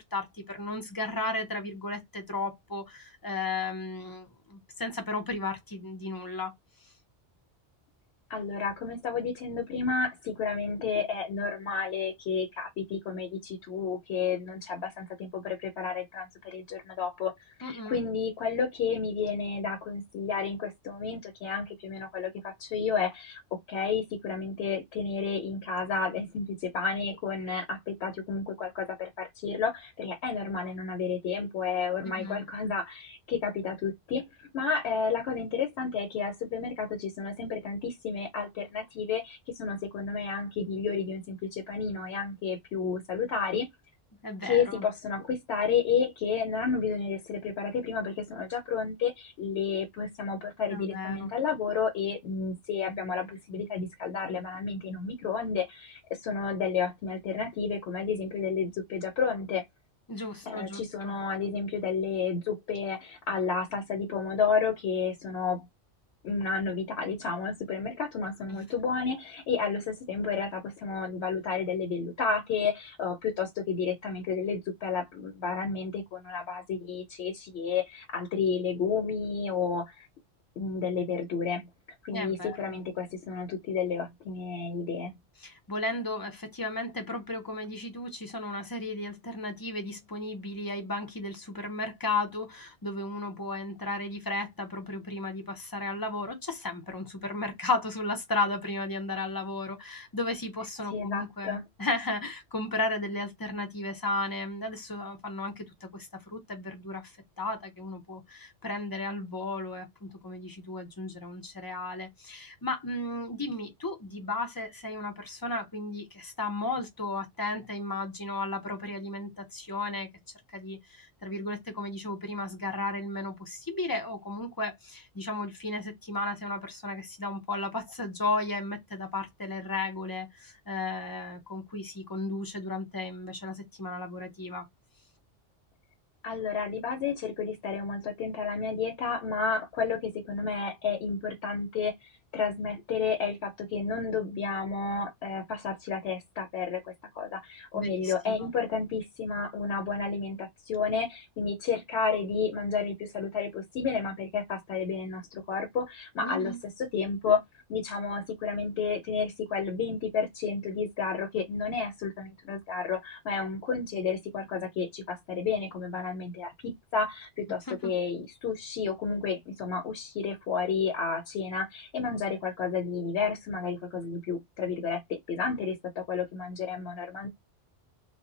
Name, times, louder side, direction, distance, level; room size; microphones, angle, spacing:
voice 1, 0.0-6.5 17.6-18.0 32.0-32.5 44.2-44.9 50.7-51.3 60.1-61.1 68.5-68.6 82.1-82.6 85.4-120.1 120.5-134.6 147.7-148.5 156.2-156.6 167.7-167.9, left 2 dB, 30° left, 0.4 m, -34 dB
voice 2, 8.3-17.3 17.6-43.7 44.4-59.6 60.5-65.7 66.2-80.1 80.6-81.7 82.0-85.1 100.9-101.6 136.2-141.9 142.3-157.4 157.7-177.3, left 5 dB, 70° left, 0.8 m, -31 dB
2.1 x 2.0 x 3.7 m
omnidirectional pair, 1.2 m